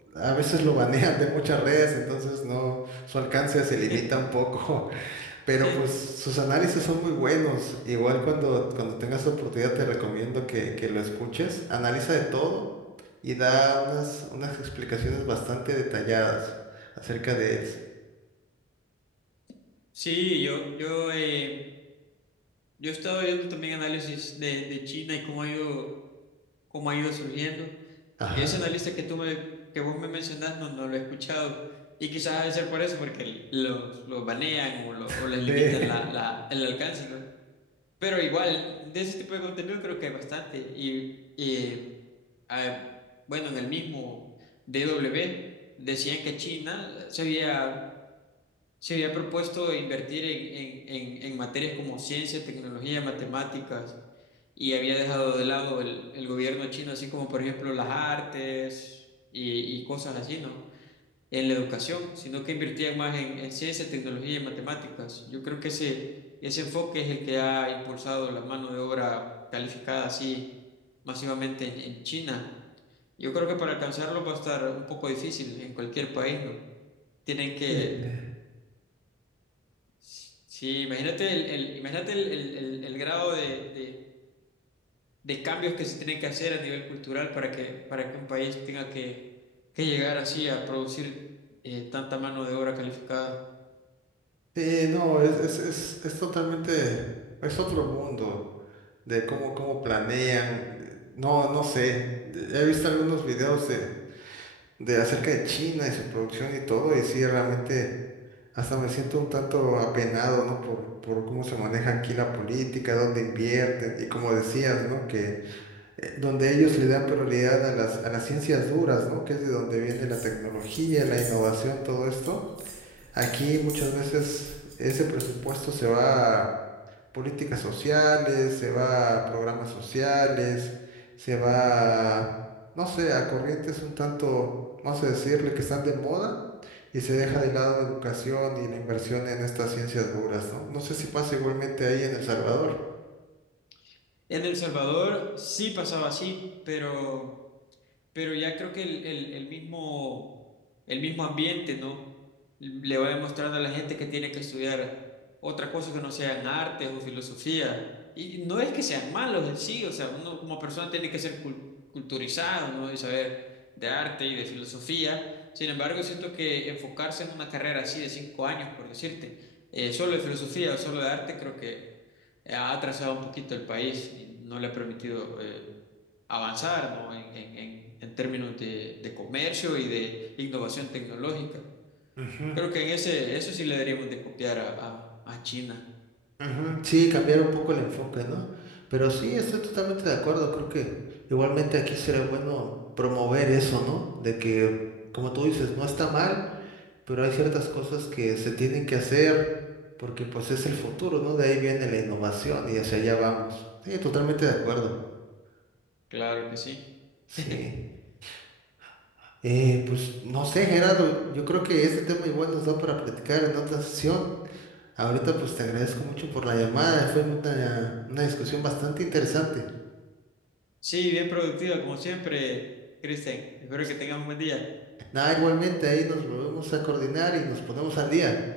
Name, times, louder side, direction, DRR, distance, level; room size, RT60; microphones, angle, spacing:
voice 1, 0.1-12.6 13.2-17.8 28.2-28.5 35.1-35.7 77.7-78.2 94.6-97.0 97.4-98.4 99.1-100.6 101.1-104.5 104.8-107.9 108.5-115.7 116.2-122.7 123.1-126.5 127.1-132.3 132.8-134.5 134.8-136.3 136.6-142.7 182.2-182.6 186.4-190.9 191.3-194.7 195.1-196.8 197.1-199.4 200.0-204.9 207.3-207.7 208.2-208.4 208.8-208.9 209.2-214.7 215.0-219.6 225.1-228.4, right 3 dB, 45° right, 4 dB, 0.4 m, -26 dB
voice 2, 20.0-21.6 22.8-25.9 26.7-27.7 28.3-29.4 29.7-31.5 32.0-37.2 38.0-41.0 41.4-41.9 42.5-42.8 43.3-44.2 44.7-45.3 45.8-47.8 48.8-53.9 54.6-59.0 59.3-60.6 61.3-66.0 66.4-69.2 69.5-70.4 71.0-72.4 73.2-76.6 77.3-78.0 80.0-83.9 85.2-89.1 89.8-91.1 91.6-93.4 131.7-131.8 137.2-137.5 143.9-144.0 144.3-146.4 146.7-147.3 148.2-150.3 150.9-152.0 152.6-154.9 155.4-157.8 158.2-161.6 161.9-163.3 163.8-165.2 165.6-169.3 169.7-171.8 172.5-175.6 176.3-181.6 182.6-185.8 206.1-206.8 207.4-207.6 220.8-222.6 223.0-224.6, left 3 dB, 55° left, 6 dB, 0.4 m, -31 dB
sound 1, 119.9-125.9, right 5 dB, 75° right, 0.7 m, -42 dB
6.6 x 2.3 x 2.8 m, 1.2 s
head